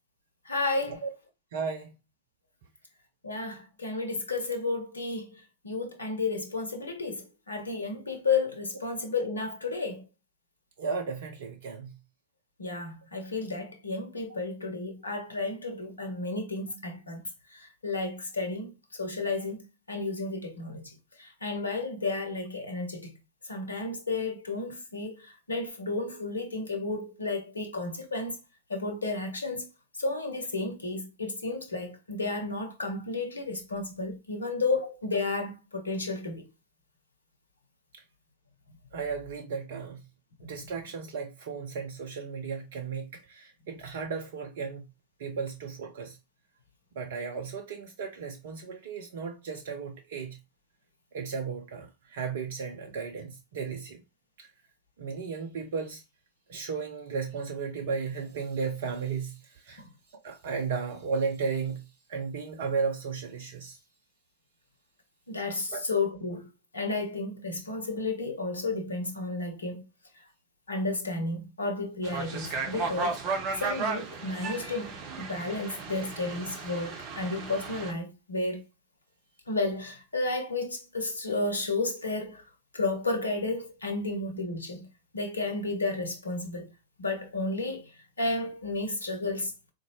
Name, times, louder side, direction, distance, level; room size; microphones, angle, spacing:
voice 1, 0.4-1.0 3.2-10.0 12.6-17.2 17.5-23.1 23.4-28.4 28.7-29.7 30.0-36.5 65.3-69.9 70.7-73.2 73.6-78.6 79.5-82.4 82.7-84.9 85.1-86.7 87.0-87.9 88.2-89.5, left 3 dB, 75° left, 0.8 m, -32 dB
voice 2, 1.5-2.0 10.8-11.9 37.9-38.0 38.9-40.0 40.4-44.8 45.2-46.2 46.9-50.4 51.1-54.0 54.4-54.5 55.0-56.0 56.5-59.8 60.1-63.8 65.7-65.8, right 5 dB, 55° right, 0.5 m, -34 dB
sound 1, 72.0-77.9, right 4 dB, 40° right, 0.9 m, -34 dB
3.8 x 2.2 x 3.1 m
figure-of-eight pair, 90°, 0 cm